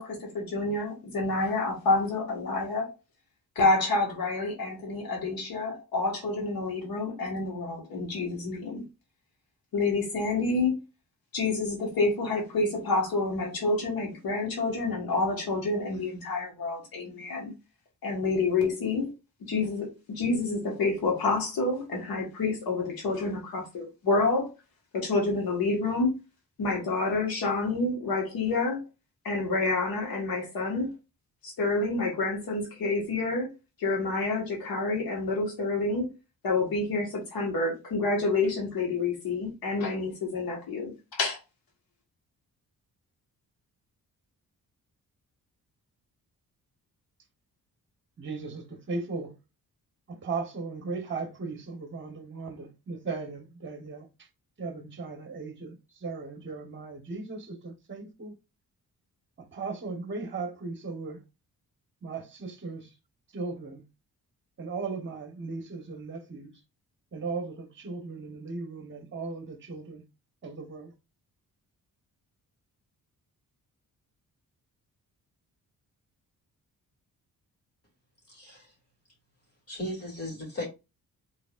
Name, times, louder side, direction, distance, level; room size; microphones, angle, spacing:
voice 1, 0.0-2.9 3.5-8.8 9.7-10.8 11.3-17.5 18.0-19.1 19.4-24.5 24.9-26.1 26.6-28.8 29.2-30.9 31.4-33.5 33.8-36.1 36.4-41.4, left 3 dB, 85° left, 1.6 m, -28 dB
voice 2, 48.2-49.3 50.1-54.3 54.6-58.3 59.4-61.2 62.0-63.0 63.3-63.9 64.6-66.6 67.1-70.0 70.4-70.9, right 4 dB, 35° right, 1.2 m, -37 dB
voice 3, 78.3-78.7 79.7-80.7, left 1 dB, 45° left, 2.8 m, -36 dB
5.0 x 3.8 x 2.5 m
wide cardioid pair, 140°, 35 cm